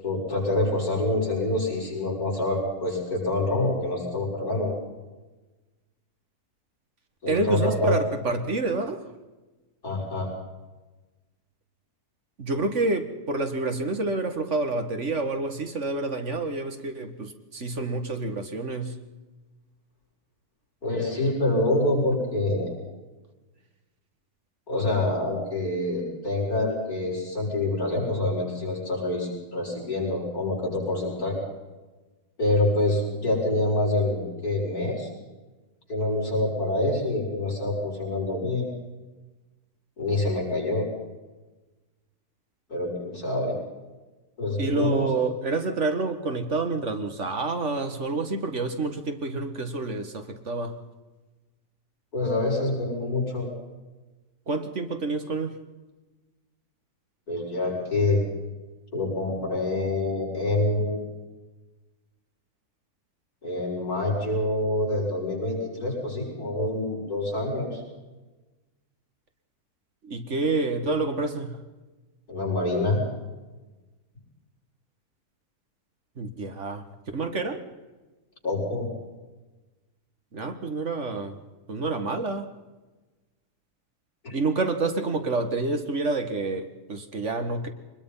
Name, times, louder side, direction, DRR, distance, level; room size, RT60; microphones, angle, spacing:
voice 1, 0.0-4.7 7.2-8.0 9.8-10.3 20.8-22.7 24.7-31.4 32.4-35.1 35.9-38.7 40.0-40.9 42.7-43.6 44.4-45.1 52.1-53.5 57.3-58.2 58.9-61.0 63.4-67.8 72.3-73.0 78.4-78.9 84.2-84.3, left 2 dB, 70° left, -3 dB, 7.7 m, -26 dB
voice 2, 7.3-9.0 12.4-19.0 44.6-50.8 54.5-55.6 70.0-71.6 76.2-76.8 77.1-77.6 80.3-81.4 81.7-82.5 84.3-87.7, right 3 dB, 50° right, 6 dB, 2.1 m, -28 dB
24.5 x 21.0 x 5.7 m, 1.2 s
omnidirectional pair, 1.7 m